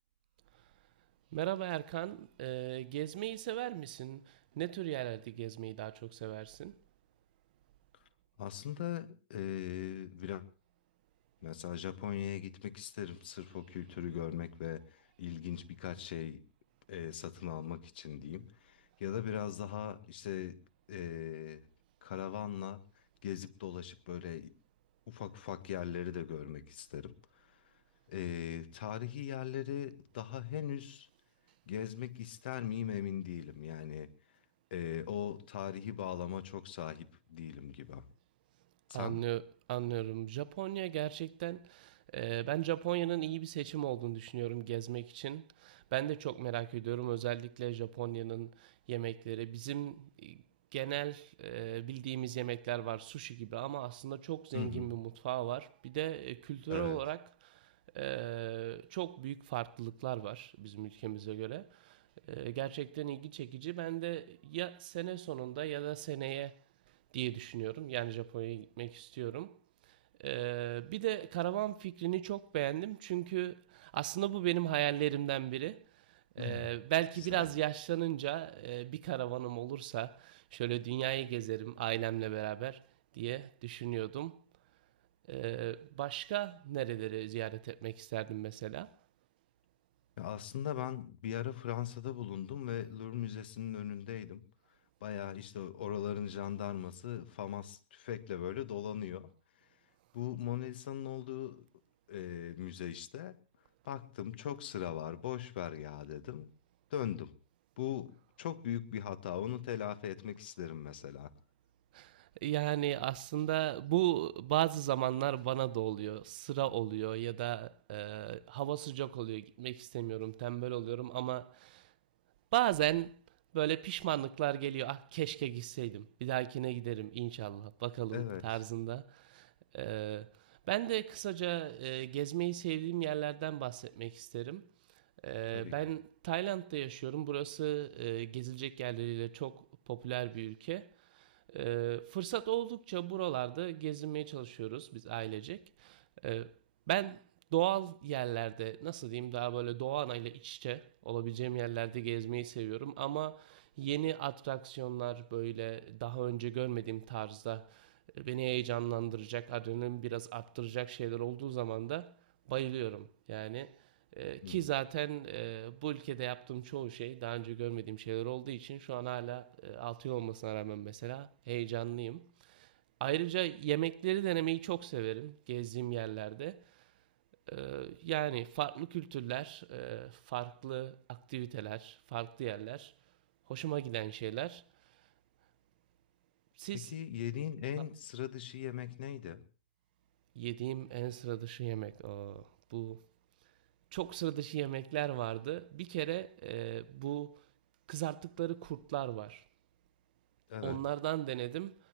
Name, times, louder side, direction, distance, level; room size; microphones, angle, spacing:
voice 1, 1.3-6.8 38.9-50.4 50.7-62.0 62.3-66.6 67.1-69.6 70.2-75.9 76.3-82.9 83.1-84.4 85.3-88.9 111.9-121.9 122.5-123.2 123.5-134.7 135.2-146.5 146.9-147.2 147.5-162.1 162.5-163.8 164.2-172.7 173.0-176.6 177.5-182.9 183.5-184.6 186.6-186.9 190.4-193.0 193.9-197.4 197.9-199.4 200.6-201.7, right 15 dB, 55° right, 0.8 m, -36 dB
voice 2, 8.4-10.4 11.4-16.4 16.9-20.6 20.9-21.6 22.0-22.8 23.2-24.5 25.1-27.2 28.1-31.1 31.7-34.1 34.7-38.1 38.9-39.2 54.5-54.9 56.7-57.0 76.4-76.7 77.3-77.4 90.2-94.4 95.0-99.3 100.1-101.6 102.1-103.4 103.8-106.5 106.9-107.3 107.8-111.3 128.1-128.4 135.5-135.7 164.4-164.6 186.7-189.4 200.5-200.8, left 10 dB, 65° left, 1.5 m, -39 dB
22.0 x 19.5 x 3.1 m
hypercardioid pair, 145°, 6 cm